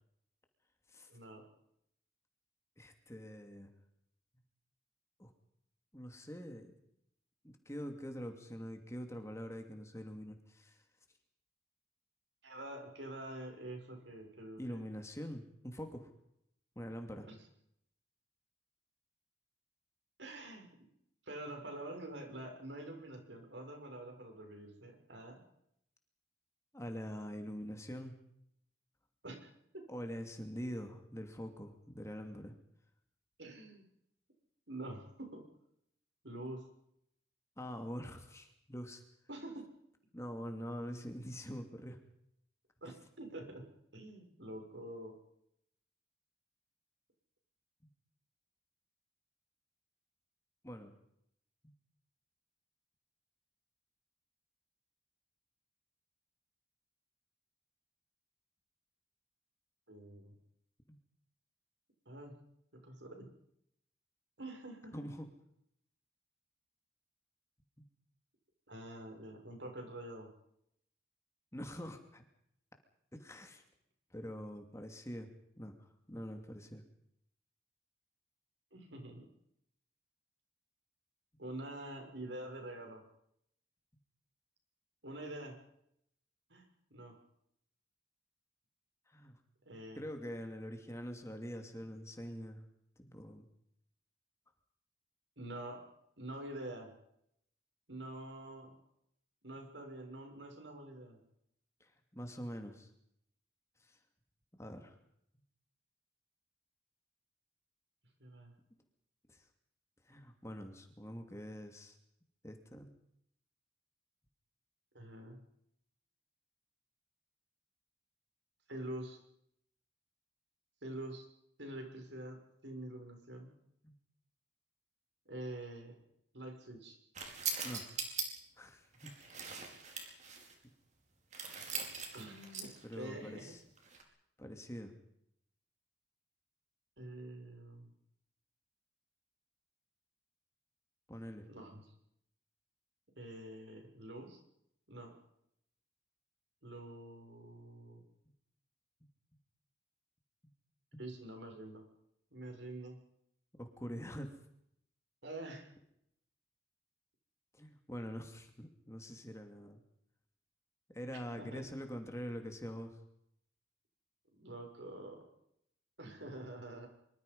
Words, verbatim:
No. Este, o- no sé, ¿qué, o- qué otra opción hay? ¿Qué otra palabra hay que no sea iluminar? ¿Qué da, qué da eso que, que dibujé? Iluminación, un foco, una lámpara. Pero la palabra que usa- la, no iluminación, otra palabra para referirse a... A la iluminación o el encendido del foco de la lámpara. No, luz. Ah, bueno, luz. No, bueno, no, no se, ni se me ocurrió. Loco. Bueno, Eh, ah, ¿qué pasó ahí? ¿cómo? Ah, ya, un papel rayado. No, pero parecido. No, no, no es parecido. Una idea de regalo. Una idea. No. Eh, Creo que en el original no se valía hacer una enseña, tipo, no, no idea. No, no está bien. No, no es una buena idea. más o menos. A ver, Idea. bueno, supongamos que es esta. Ajá. Sin luz, sin luz, sin electricidad, sin iluminación. Eh, light switch. No, pero Eh, parec- parecido. eh, Ponele. no. Eh, luz. No. Luz. Ish, no me rindo. Me rindo. Oscuridad. Ah, Bueno, no, no sé si era la... Era, quería hacer lo contrario de lo que hacías vos. loco.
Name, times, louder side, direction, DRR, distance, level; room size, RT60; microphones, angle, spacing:
voice 1, 1.1-1.5 12.4-14.8 17.3-17.4 20.2-20.7 21.2-25.4 29.2-29.5 29.7-29.8 33.4-33.8 34.7-35.5 36.2-36.7 39.3-39.7 42.8-43.6 43.9-45.1 59.9-60.3 62.0-62.4 62.7-63.3 64.4-65.1 68.7-70.3 78.7-79.3 81.4-83.0 85.0-85.6 86.5-87.2 89.6-90.0 95.4-95.8 96.2-96.9 97.9-98.7 99.4-101.2 108.2-108.5 114.9-115.4 118.7-119.2 120.8-121.3 121.6-122.4 122.6-123.5 125.2-126.0 126.3-127.0 132.1-133.5 137.0-137.9 141.4-141.9 143.2-144.4 144.9-145.1 146.6-148.0 151.0-151.8 152.3-153.0 155.2-155.7 161.3-161.6 164.3-165.2 166.0-166.9, right 1 dB, 75° right, 3 dB, 6.7 m, -46 dB
voice 2, 2.8-3.7 5.2-5.3 5.9-6.7 7.4-10.8 14.6-16.1 16.8-17.3 26.7-28.2 29.9-32.5 37.6-39.0 40.1-42.0 50.6-50.9 64.9-65.3 71.5-72.2 73.1-73.6 74.1-75.3 75.6-76.8 89.1-89.4 89.9-92.6 93.0-93.5 101.8-102.9 103.8-104.0 104.5-105.0 109.3-109.5 110.0-112.0 112.4-112.9 123.8-123.9 127.6-128.2 128.6-129.1 132.8-133.6 134.4-134.9 141.1-141.4 153.6-154.4 157.5-159.8 160.9-163.0, equal, 15° left, 5 dB, 2.6 m, -45 dB
sound 1, 127.1-128.2 128.9-130.5 131.3-132.8 133.8-134.0, right 6 dB, 40° right, 4.7 m, -41 dB
25.0 x 24.5 x 5.5 m, 0.74 s
head